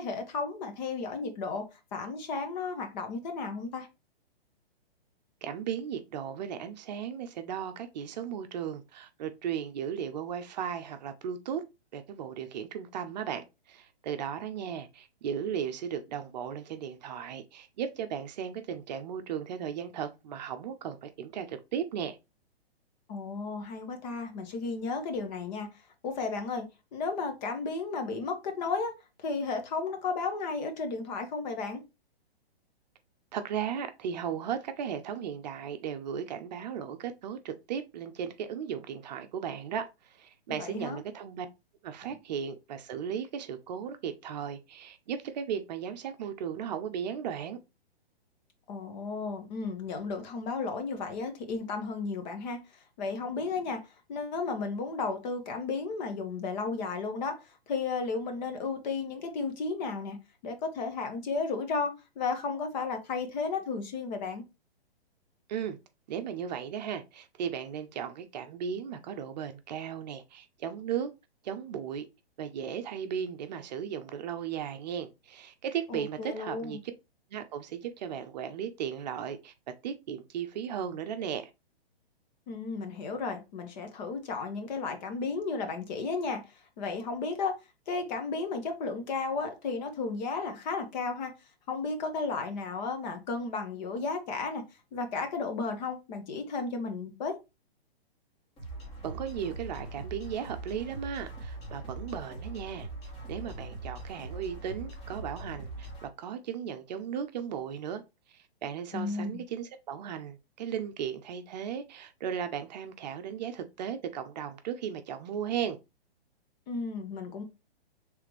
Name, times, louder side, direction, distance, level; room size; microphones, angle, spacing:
voice 1, 0.0-1.6 1.9-3.9 23.1-25.7 26.0-26.6 26.9-28.9 29.2-31.8 40.5-41.0 48.7-53.8 54.1-60.2 60.4-64.4 75.9-76.8 82.5-87.5 87.9-91.3 91.7-94.6 94.9-97.4 108.9-109.4 116.7-117.4, left 4 dB, 45° left, 1.2 m, -34 dB
voice 2, 5.4-11.6 11.9-22.2 33.3-41.5 41.8-47.6 65.5-65.8 66.1-71.1 71.4-72.1 72.4-76.9 77.3-81.5 99.0-102.9 103.3-108.0 108.3-115.8, right 8 dB, 45° right, 0.6 m, -36 dB
sound 1, 98.6-106.1, right 2 dB, 20° left, 1.4 m, -41 dB
4.8 x 3.4 x 3.2 m
hypercardioid pair, 135°, 31 cm